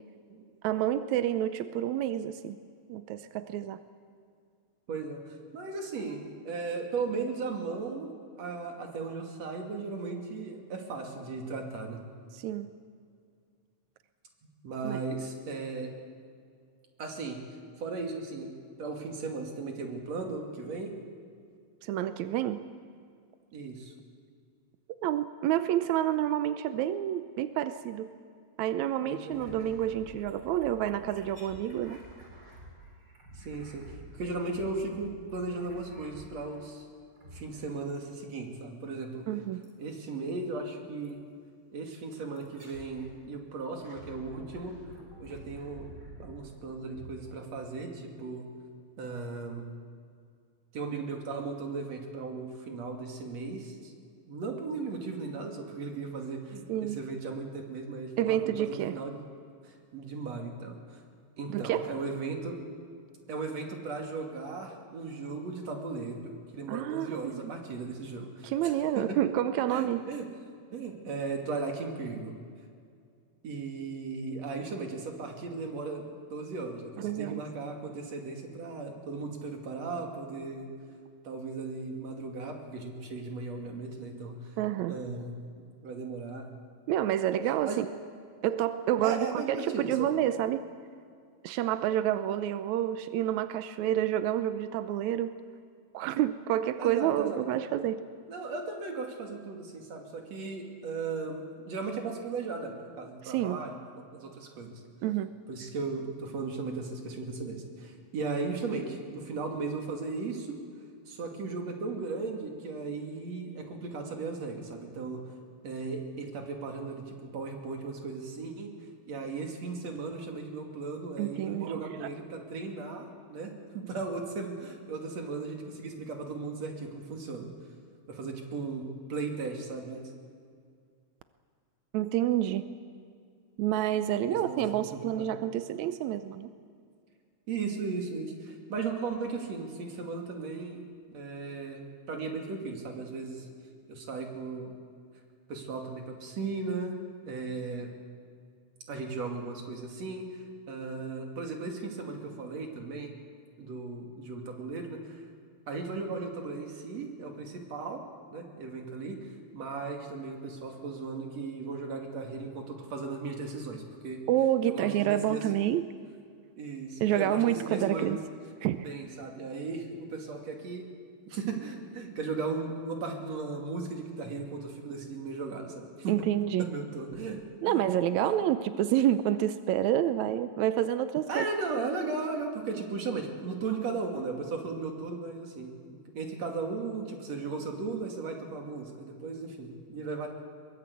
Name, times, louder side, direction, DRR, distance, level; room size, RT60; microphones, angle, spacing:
voice 1, 0.6-2.6 2.9-3.8 12.3-12.7 14.8-15.0 21.8-22.6 25.0-28.1 28.6-32.0 39.3-39.6 56.7-57.0 58.2-59.0 61.5-61.9 66.7-67.5 68.4-70.0 77.0-77.4 84.6-85.0 86.9-87.9 88.4-90.6 91.4-95.3 95.9-98.0 103.2-103.6 105.0-105.3 121.2-122.1 131.9-132.6 133.6-136.5 164.3-165.8 167.0-168.2 168.6-168.9 176.1-176.7 177.6-181.5, right 12 dB, 80° right, 11 dB, 1.7 m, -28 dB
voice 2, 4.9-12.0 14.6-15.9 17.0-17.4 17.8-18.5 18.8-20.9 23.5-23.9 29.1-29.7 33.3-36.8 37.3-39.3 39.8-41.2 41.7-44.8 45.2-45.9 46.2-48.5 49.0-49.7 50.7-53.9 54.3-59.2 59.6-61.0 61.4-62.6 63.3-69.2 69.7-70.3 70.7-72.4 73.4-80.7 81.2-84.5 84.9-85.4 85.8-86.5 87.6-87.8 89.0-90.1 96.8-97.5 98.3-104.8 105.5-110.6 111.1-115.2 115.6-118.7 119.1-127.5 128.1-130.0 134.3-135.3 137.5-140.9 141.1-143.5 143.9-144.8 145.5-147.0 147.2-147.9 148.9-153.1 153.6-155.2 155.7-158.0 158.3-164.2 164.6-165.4 166.6-168.2 168.8-170.9 171.3-176.1 176.6-177.4 177.6-177.8 178.2-178.3 181.3-190.3, right 4 dB, 50° right, 2 dB, 3.4 m, -36 dB
sound 1, 29.3-36.8 37.2-37.9 39.6-40.1 41.0-41.2 42.4-43.2 43.6-48.0, right 1 dB, 25° right, 4.0 m, -51 dB
22.5 x 21.0 x 8.3 m, 2.2 s
omnidirectional pair, 4.1 m